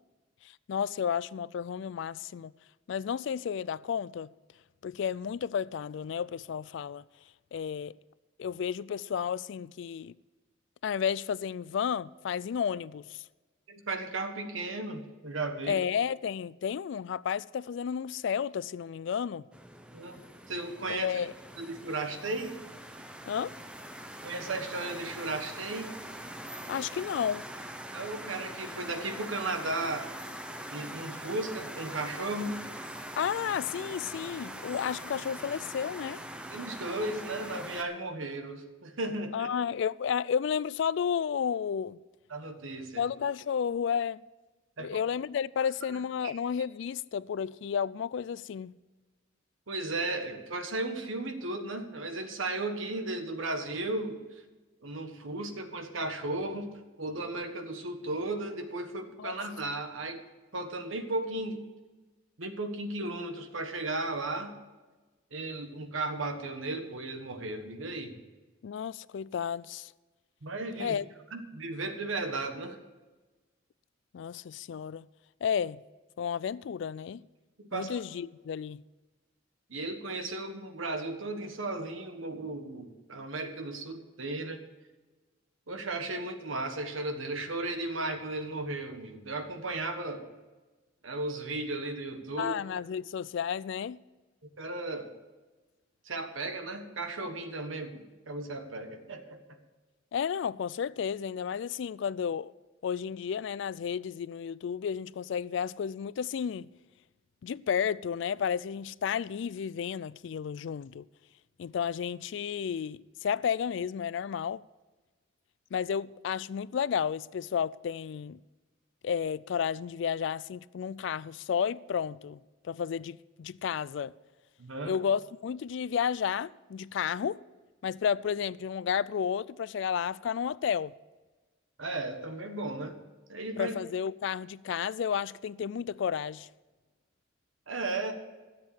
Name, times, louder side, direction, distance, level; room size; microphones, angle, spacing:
voice 1, 0.4-2.5 2.9-4.3 4.8-7.0 7.5-7.9 8.4-10.1 10.8-13.2 15.7-19.4 20.9-21.3 23.3-23.5 26.7-27.4 33.2-36.2 39.3-42.0 43.0-44.2 44.8-48.8 59.2-59.3 68.6-69.9 70.8-71.1 74.1-75.1 75.4-75.8 76.2-77.2 77.7-78.8 92.4-94.0 100.1-102.5 102.8-106.7 107.4-111.0 111.6-114.6 115.7-118.4 119.0-122.4 122.6-124.1 124.8-127.4 127.8-130.9 133.6-136.5, left 7 dB, 65° left, 0.3 m, -32 dB
voice 2, 13.7-15.8 19.9-20.2 20.5-21.1 21.6-22.5 24.2-26.0 27.9-30.1 30.6-32.6 36.5-39.5 42.3-43.0 44.8-44.9 46.2-46.3 49.7-54.2 54.8-56.7 57.0-60.2 60.5-61.6 62.4-64.6 65.3-68.1 70.4-71.0 71.3-72.8 77.6-77.9 79.7-84.6 85.7-90.3 91.0-92.5 94.6-95.1 96.0-99.4 124.6-124.9 131.8-133.0 133.3-133.7 137.7-138.1, right 2 dB, 90° right, 1.4 m, -35 dB
sound 1, 19.5-37.8, right 1 dB, 5° right, 0.7 m, -43 dB
13.5 x 7.7 x 6.9 m
head